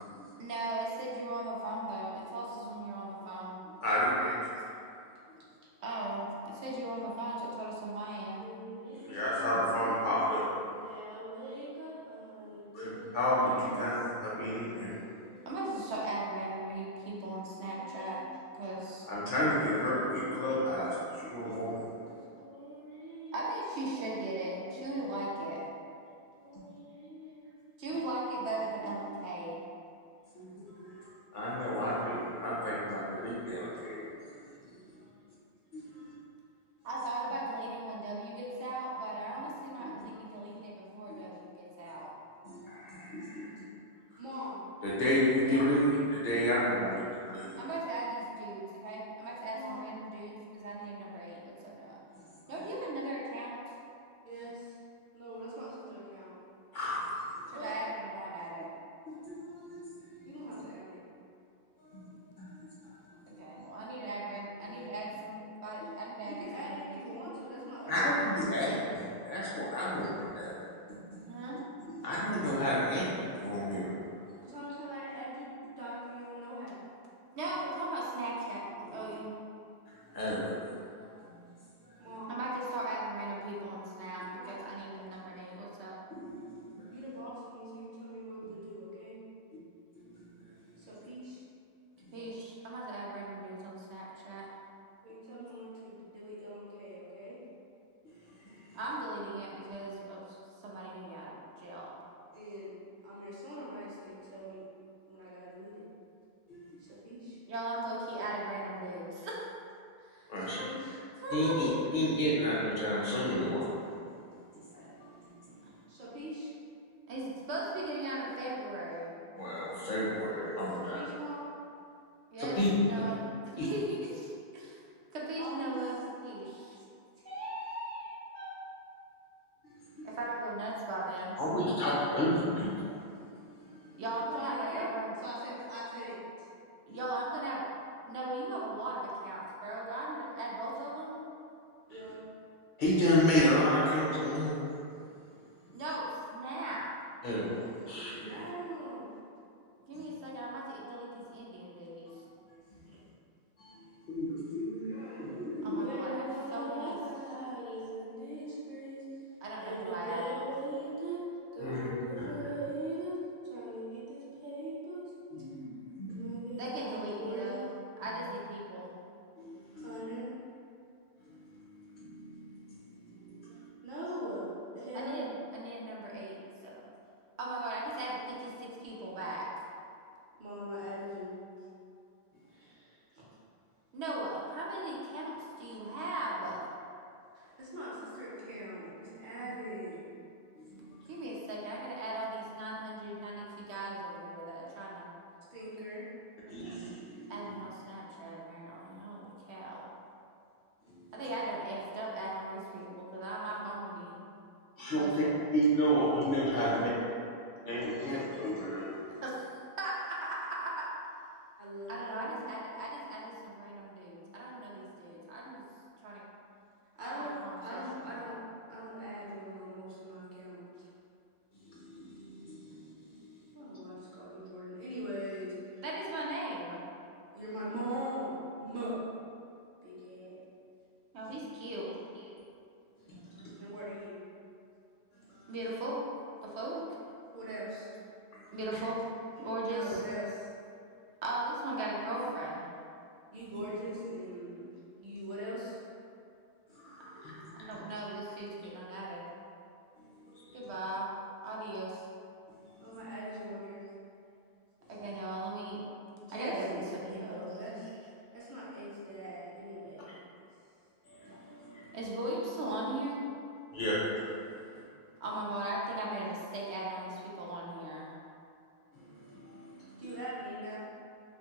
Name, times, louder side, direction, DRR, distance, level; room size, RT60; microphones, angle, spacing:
voice 1, 0.4-3.6 5.8-8.5 15.4-18.2 18.5-19.1 23.3-25.6 27.8-29.6 36.8-42.1 45.5-45.7 47.6-52.0 52.5-53.7 57.5-58.7 63.3-67.2 71.3-71.6 77.3-79.3 82.3-86.0 92.1-94.5 98.7-100.4 100.6-102.0 107.5-109.5 110.1-111.8 115.6-115.7 117.1-119.1 122.3-122.6 122.8-123.2 123.5-124.8 125.1-126.0 126.2-126.8 130.0-131.4 133.9-135.1 136.9-137.6 138.0-141.2 145.7-146.9 149.9-152.0 155.6-157.0 159.4-160.4 166.5-167.7 168.0-168.9 174.9-176.8 177.4-179.5 183.9-186.7 189.3-189.6 191.1-195.1 196.5-196.9 197.3-199.9 201.1-204.1 204.9-205.4 209.2-210.9 211.9-215.7 216.0-216.2 217.2-217.8 218.1-218.3 225.8-226.8 231.1-232.1 235.5-236.0 236.4-236.9 238.5-239.1 239.4-240.0 241.2-242.7 247.4-249.2 250.5-251.1 251.4-252.1 254.9-255.9 256.3-257.5 261.9-263.2 265.2-268.1, right 1 dB, 85° right, -4 dB, 0.9 m, -38 dB
voice 2, 3.8-4.4 9.0-10.5 12.7-15.1 19.1-21.8 30.3-34.1 34.6-35.1 35.7-36.1 39.8-39.9 41.1-41.2 42.4-43.6 44.1-44.2 44.8-47.6 56.7-57.0 57.3-57.6 59.1-60.3 61.8-62.1 62.4-63.0 63.3-63.4 64.7-64.8 67.9-70.6 70.9-71.3 71.8-74.1 78.8-79.1 79.9-80.6 81.2-81.4 86.1-86.9 90.0-90.5 92.0-92.1 98.4-98.7 106.5-106.6 110.3-110.6 111.3-114.2 114.7-115.3 119.4-121.0 122.4-123.0 123.6-123.7 129.6-130.1 131.4-133.3 133.5-133.8 136.9-137.0 141.9-142.0 142.8-144.6 147.2-148.4 152.1-152.2 152.7-152.8 153.6-155.8 161.6-161.8 162.1-162.3 165.3-166.4 169.4-170.0 171.3-173.7 190.6-191.1 196.5-197.5 200.9-201.1 204.8-205.2 205.5-206.9 207.7-209.2 221.6-223.4 233.1-233.5 235.3-235.5 238.3-238.4 242.1-242.2 246.8-247.8 250.2-250.6 252.6-252.9 254.8-254.9 261.1-261.9 263.7-264.7 268.9-270.1, equal, 55° left, -6 dB, 0.7 m, -32 dB
voice 3, 8.1-9.7 10.6-13.9 15.2-15.8 17.7-18.2 19.7-21.6 21.9-23.3 23.9-24.8 26.4-27.8 30.4-31.0 35.9-36.0 40.1-40.2 43.2-43.5 44.2-44.6 49.5-49.8 54.2-54.8 55.1-56.3 57.5-57.8 60.3-61.0 66.2-69.0 74.4-76.8 82.0-82.3 84.4-84.6 85.1-85.2 86.9-89.2 90.8-91.4 95.0-97.4 102.3-102.8 103.0-104.6 105.1-105.8 106.8-107.4 110.3-111.0 115.9-116.5 120.8-121.4 123.0-123.1 125.4-125.7 126.2-126.6 127.2-128.6 134.2-134.9 135.2-136.5 141.9-142.2 148.3-149.1 152.0-152.1 155.8-159.0 159.6-161.2 161.5-163.2 163.5-165.0 166.1-167.6 169.8-170.3 173.8-174.5 174.7-175.2 180.4-181.3 182.5-183.3 187.3-190.1 195.5-196.1 206.6-206.8 211.6-212.5 217.0-218.4 218.7-220.9 223.5-225.5 227.3-229.0 229.8-230.4 232.1-232.3 233.6-234.2 237.3-237.9 239.6-240.5 243.3-244.6 245.0-245.8 252.8-253.9 256.2-256.9 257.2-257.8 258.3-260.2 265.9-266.2 270.0-270.8, right 1 dB, 55° right, -7 dB, 0.8 m, -42 dB
2.6 x 2.5 x 2.8 m, 2.5 s
omnidirectional pair, 1.1 m